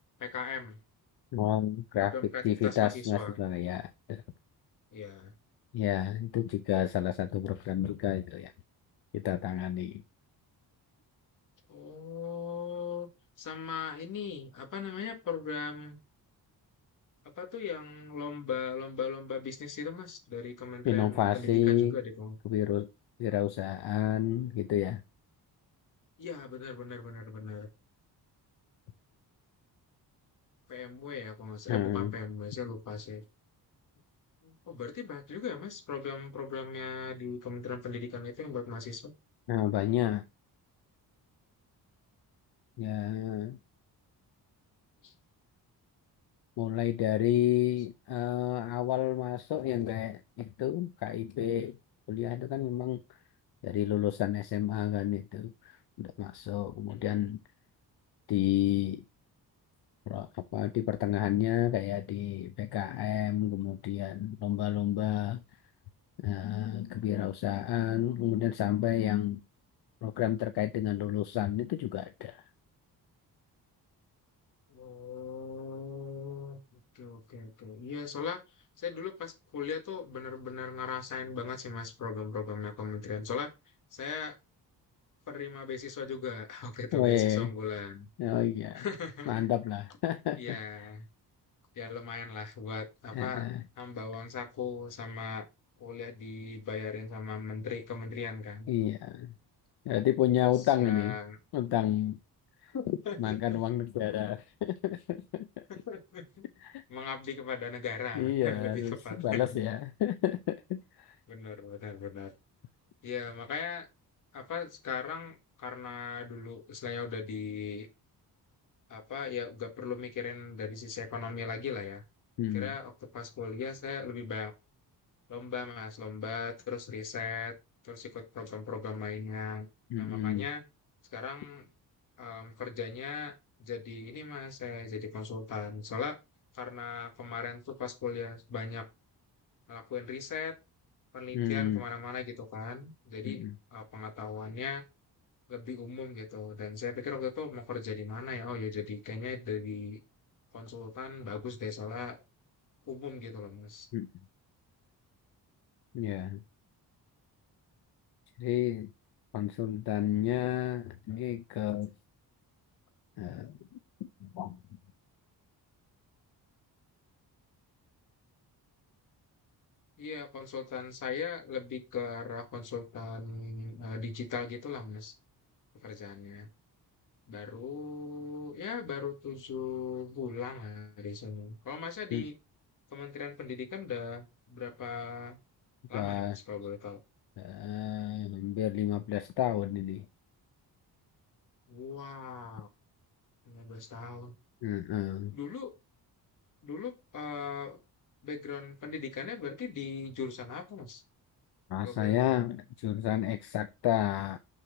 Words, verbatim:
P K M, Oh, program kreativitas kreativitas mahasiswa. mahasiswa ya. Ya, Ya, itu juga salah satu program juga itu ya kita tangani. oh, sama ini apa namanya program apa tuh yang lomba lomba lomba bisnis itu mas dari Kementerian Inovasi, Pendidikan juga deh kamu. kewiru- kewirausahaan gitu ya. Iya benar benar benar benar. P M W ya kalau nggak salah, eh, bukan Hmm. P M W saya lupa sih. Oh berarti banyak juga ya mas program-programnya di Kementerian Pendidikan itu yang buat mahasiswa. Nah, banyak. Ya, mulai dari eh, awal masuk yang kayak itu K I P kuliah itu kan memang dari lulusan S M A kan itu udah masuk, kemudian di pro- apa di pertengahannya kayak di P K M, kemudian lomba-lomba eh, kewirausahaan, kemudian sampai yang program terkait dengan lulusan itu juga ada. Oh, oke oke oke. Iya, soalnya saya dulu pas kuliah tuh bener-bener ngerasain banget sih mas program-programnya kementerian. Soalnya saya penerima beasiswa juga waktu itu beasiswa Weh, unggulan. oh iya, mantap lah. Iya, ya lumayan lah buat apa Eh, nambah uang saku sama kuliah dibayarin sama menteri kementerian kan. Iya, berarti punya utang ini, Bisa utang makan uang negara. mengabdi kepada negara Iya, lebih harus tepat. balas ya. Benar benar benar. Iya, makanya apa sekarang karena dulu istilahnya udah di apa ya gak perlu mikirin dari sisi ekonomi lagi lah ya. Hmm. Kira waktu pas kuliah saya lebih banyak lomba mas, lomba terus riset, terus ikut program-program lainnya. Nah Hmm. makanya sekarang em, kerjanya jadi ini mas, saya jadi konsultan. Soalnya karena kemarin tuh pas kuliah banyak ngelakuin riset, penelitian Hmm. kemana-mana gitu kan. Jadi Hmm. eh, pengetahuannya lebih umum gitu. Dan saya pikir waktu itu mau kerja di mana ya? Oh ya jadi kayaknya dari konsultan bagus deh soalnya umum gitu loh mas. Hmm. Ya, jadi konsultannya ini ke eh, Iya, konsultan saya lebih ke arah konsultan eh, digital gitu lah mas pekerjaannya. Baru ya baru tujuh bulan lah di sini. Kalau masnya di hmm, Kementerian Pendidikan udah berapa lama nih udah mas kalau boleh tahu? eh, hampir lima belas tahun ini. Wow, lima belas tahun. Hmm. Dulu dulu eh, background pendidikannya berarti di jurusan apa mas? Nah, Kalau boleh saya tahu. jurusan eksakta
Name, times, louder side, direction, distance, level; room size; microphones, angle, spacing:
voice 1, 0.2-0.8 2.0-3.4 4.9-5.3 11.7-13.1 13.4-16.0 17.3-22.3 26.2-27.7 30.7-33.2 34.4-39.1 45.0-45.1 56.9-57.3 74.7-83.5 83.9-84.4 85.3-88.1 88.7-89.5 90.4-91.0 91.7-93.4 93.7-95.5 95.8-98.7 100.4-101.4 102.7-103.6 105.9-106.5 106.9-109.5 111.3-112.3 113.0-113.9 114.3-117.9 118.9-122.0 122.5-124.5 125.3-127.5 127.8-129.7 130.0-130.6 131.1-131.7 132.2-136.2 136.5-138.8 139.7-140.5 141.1-143.4 143.7-144.8 145.5-150.0 150.5-152.2 152.9-153.9 170.0-175.1 175.8-176.5 177.3-182.4 182.9-185.4 185.9-187.0 191.7-192.7 193.4-194.3 195.3-195.7 196.6-197.8 198.2-201.0 201.8-202.4, left 6 dB, 50° left, 1.8 m, -39 dB
voice 2, 1.3-2.1 2.4-4.2 5.7-8.5 9.1-10.0 20.8-22.0 22.4-22.9 23.2-25.0 31.7-32.1 39.5-40.2 42.8-43.6 46.6-51.8 52.1-53.0 53.6-57.4 58.3-59.0 60.1-65.4 66.2-69.4 70.0-72.4 86.9-87.5 88.2-88.8 89.3-90.9 93.1-93.6 98.7-99.3 99.9-101.2 101.5-102.2 102.6-105.6 106.6-106.8 108.1-111.2 122.4-122.7 129.9-130.4 141.3-141.8 143.2-143.5 153.9-154.1 155.9-156.4 158.4-158.9 159.3-161.9 163.2-163.6 164.2-164.6 182.1-182.3 185.9-186.4 187.4-190.1 194.6-195.4 201.7-204.4, left 13 dB, 75° left, 0.7 m, -30 dB
6.3 x 6.3 x 3.8 m
wide cardioid pair, 170°, 39 cm